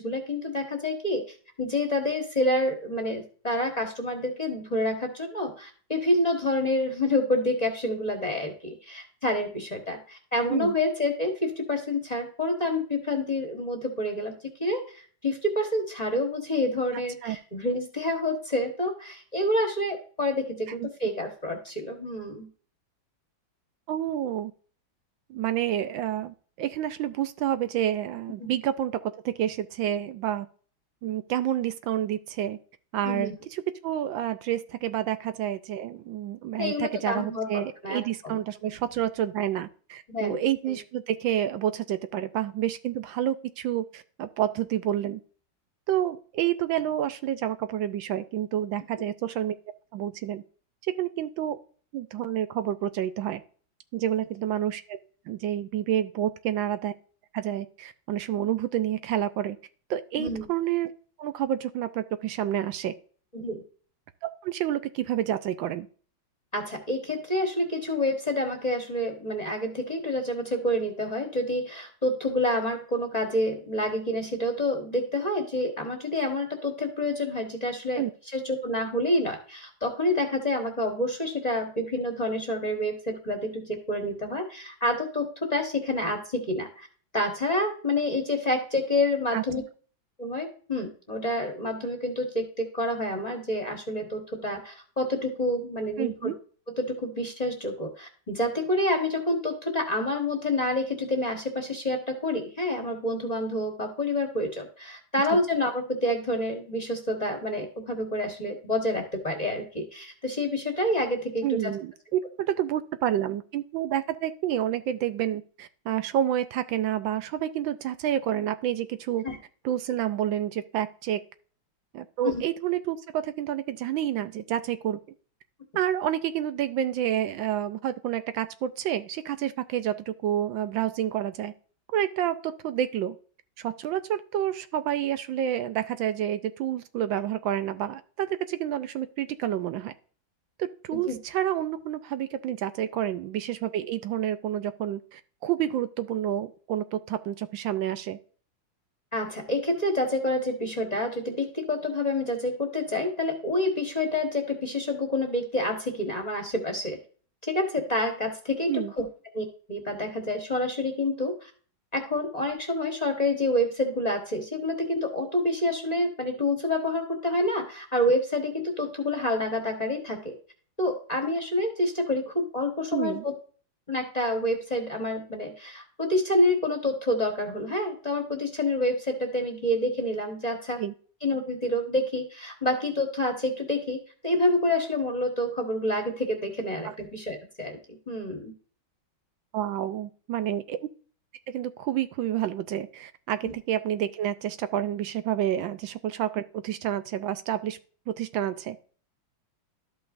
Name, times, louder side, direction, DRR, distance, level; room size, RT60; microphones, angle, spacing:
voice 1, 0.0-22.5 28.4-28.5 33.0-33.3 36.6-38.4 38.7-38.8 40.1-40.4 40.7-40.8 60.2-60.5 63.3-63.6 66.5-78.0 78.3-86.9 87.1-89.6 90.2-96.3 96.7-111.7 119.2-119.4 122.2-122.4 140.9-141.2 149.1-157.0 157.4-159.1 159.3-161.5 161.9-170.4 170.8-173.3 173.9-180.8 181.2-187.8 188.1-188.5 193.4-193.5, left 1 dB, 25° left, 2 dB, 1.2 m, -28 dB
voice 2, 23.9-24.5 25.3-30.5 31.0-32.6 32.9-45.2 45.9-49.5 49.9-50.4 51.0-51.6 51.9-53.4 53.9-55.0 55.3-56.9 57.3-59.6 59.9-60.9 61.2-62.9 64.2-65.9 78.0-78.1 89.3-89.4 96.0-96.3 105.3-105.4 111.4-119.2 119.6-121.2 121.9-125.0 125.7-131.5 131.9-133.2 133.6-139.9 140.6-148.2 158.7-158.9 172.9-173.2 180.8-180.9 186.8-186.9 189.5-190.8 191.5-197.8 198.1-198.8, right 11 dB, 75° right, 11 dB, 1.3 m, -29 dB
13.0 x 5.5 x 2.5 m, 0.42 s
omnidirectional pair, 2.2 m